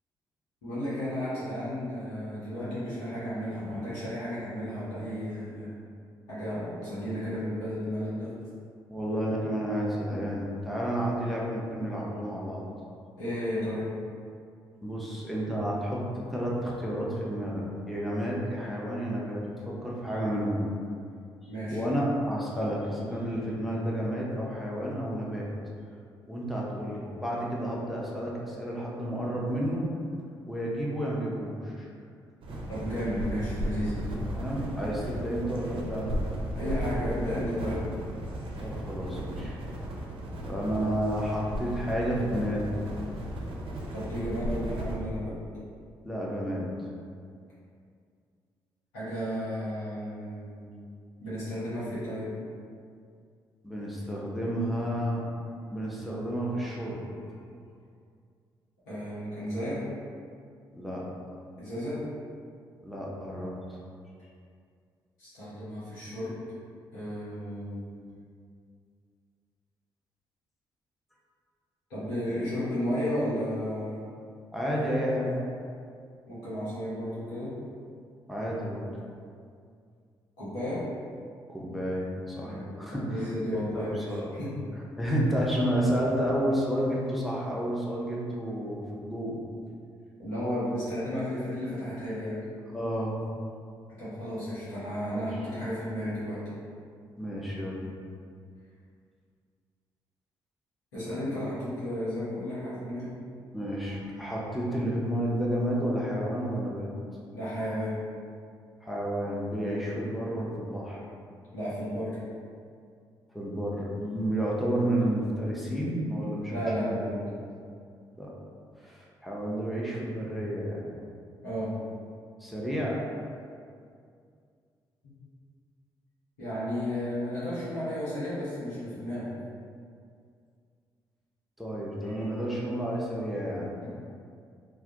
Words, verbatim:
بقول لك انا قاعد زهقان آه، دلوقتي ومش لاقي حاجه اعملها. ما عندكش اي حاجه نعملها ولا اي حاجه تسلينا كده بدل الملل ده؟ والله انا كمان قاعد زهقان. تعال، انا عندي لعبة ممكن نلعبوها مع بعض. ايه طيب. بص، انت هتحط ثلاث اختيارات في دماغك: يا جماد يا حيوان يا نبات، وتفكر في حاجة منهم. ماشي. وانا هسألك اذا كان اللي في دماغك ده جماد او حيوان او نبات، وانت هتقول لي. بعد كده هبدأ أسألك أسئلة لحد ما اقرب منه، ويا جيبه يا ما جيبهوش. طب جامد، ماشي لذيذ دي. تمام، عايز تبدأ انت ولا أبدأ انا؟ اي حاجه، ابدا انت طيب. طب خلاص ماشي. انا حطيت حاجة في دماغي. طب دي جماد ولا حيوان ولا نبات؟ لا، جماد. حاجه بنستخدمها في ايه طيب؟ بنستخدمها بنستخدمها في الشرب. آه كنزايه؟ لا. ازازه؟ لا، قربت. استخدمها في الشرب. آه. طب شرب الميه ولا عادي، اي حاجة. ممكن عصاير برضو كده؟ عادي برضه. كوبايه؟ كوباية صح. لذيذه دي والله، جبتها ماشي. بسرعة. انت عشان سألت اول سؤال جبته صح، اول سؤال جبته في الجو. اللي هو بنستخدمها في ايه، فدي اللي فتحتها لي يعني. اه. طب خلاص قشطة، انا انا ماشي. حطيت حاجة في دماغي دلوقتي. ماشي يلا. اسأل انت، انا حطيت ل- زي ما بقول لك حاجة في دماغي. ماشي، حطيت اللي في دماغك ده جماد ولا حيوان ولا نبات؟ لا حيوان. حيوان بيعيش في البر ولا في البحر؟ لا في البر. في البر. م- يعتبر من المفترسين ولا مش لا لا لا. مشهورين؟ لا. الحيوان ده بيعيش في البرية يعني. اه. سريع. يعني آه، ما نقدرش نقول عليه هو سريع، بس مش اللي في دماغك. طيب تمام، ما نقدرش نقول عليه سريع يعني.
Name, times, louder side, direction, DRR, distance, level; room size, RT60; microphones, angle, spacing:
voice 1, 0.6-5.7 6.3-8.3 13.2-13.8 21.5-21.8 32.7-34.1 36.5-37.8 43.9-45.4 48.9-50.7 51.2-52.3 58.9-59.8 61.6-62.0 65.2-66.4 66.9-68.0 71.9-74.1 76.3-77.5 80.4-80.8 82.4-84.5 85.0-85.1 90.2-92.4 94.0-96.4 100.9-103.1 107.3-108.0 111.5-112.1 116.5-117.4 121.4-121.7 126.4-129.3, equal, 85° left, -12 dB, 0.8 m, -33 dB
voice 2, 8.9-12.6 14.8-20.7 21.7-25.5 26.3-29.9 30.5-31.9 34.3-36.2 38.6-39.6 40.5-42.7 46.0-46.7 53.6-55.3 55.7-57.1 60.8-61.0 62.8-63.8 74.5-75.4 78.2-78.9 81.5-84.3 85.0-89.4 92.7-93.2 95.0-95.3 97.2-97.9 103.5-106.9 108.8-111.0 113.3-116.9 118.2-118.3 118.8-120.8 122.4-123.1 131.6-133.8, equal, ahead, -5 dB, 0.6 m, -31 dB
sound 1, 32.4-45.0, right 1 dB, 55° right, 0.5 m, -35 dB
2.2 x 2.1 x 2.7 m, 2.3 s
hypercardioid pair, 40°, 11 cm